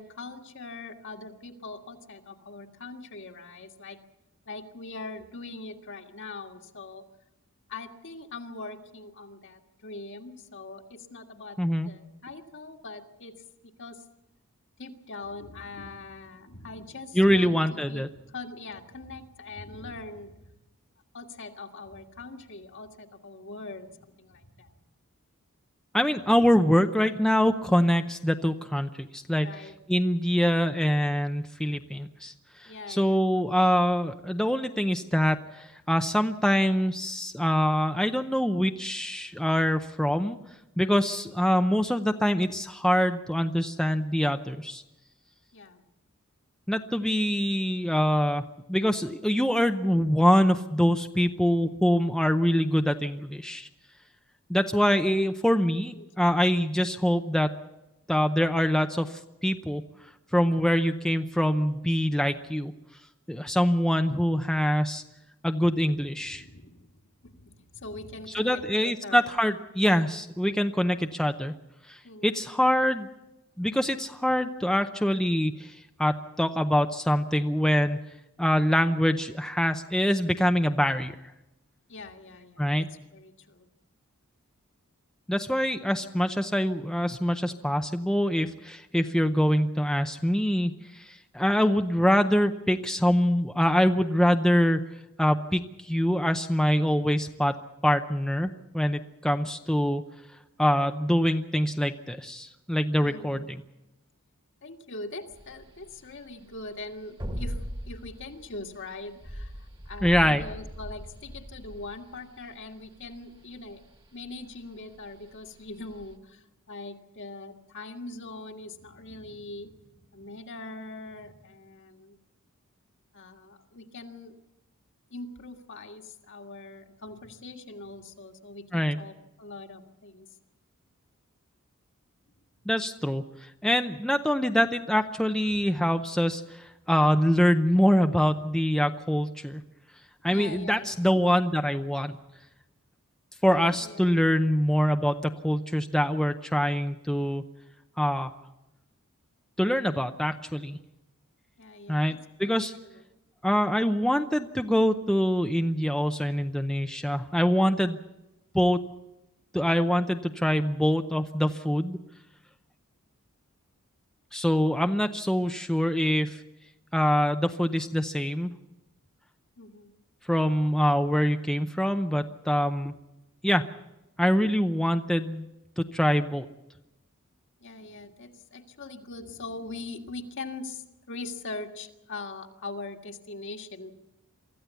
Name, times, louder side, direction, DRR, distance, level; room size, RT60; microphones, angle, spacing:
voice 1, 0.0-4.0 4.5-7.0 7.7-11.6 11.8-13.4 13.6-14.0 14.8-20.5 21.1-24.8 29.4-29.7 32.7-33.5 45.5-45.8 56.0-56.3 65.7-66.9 67.2-69.2 72.0-72.4 81.9-83.7 103.0-103.5 104.6-113.8 114.1-122.2 123.1-124.4 125.1-130.3 135.5-135.6 140.3-141.0 143.7-144.2 151.6-153.0 169.6-169.9 177.6-183.9, left 3 dB, 55° left, 4 dB, 1.8 m, -42 dB
voice 2, 11.6-11.9 17.1-18.1 25.9-29.5 29.9-32.3 32.6-40.4 40.8-44.8 46.7-48.4 48.7-53.7 54.5-57.6 58.1-59.8 60.3-62.7 63.3-65.0 65.4-66.4 68.3-71.5 71.9-72.0 72.2-73.1 73.6-78.0 78.4-81.2 82.6-82.9 85.3-94.8 95.2-97.6 97.8-100.0 100.6-103.6 110.0-110.4 128.7-129.0 132.7-139.6 140.2-142.2 143.4-147.4 148.0-148.3 149.6-150.8 151.9-152.7 153.4-158.0 158.5-158.8 159.5-162.0 164.3-166.4 166.9-168.5 170.3-172.9 173.4-173.7 174.2-175.5 175.8-176.4, equal, 5° left, 6 dB, 0.6 m, -24 dB
sound 1, 105.3-116.1, equal, 20° right, 1.7 m, -40 dB
24.0 x 14.5 x 8.2 m, 0.95 s
head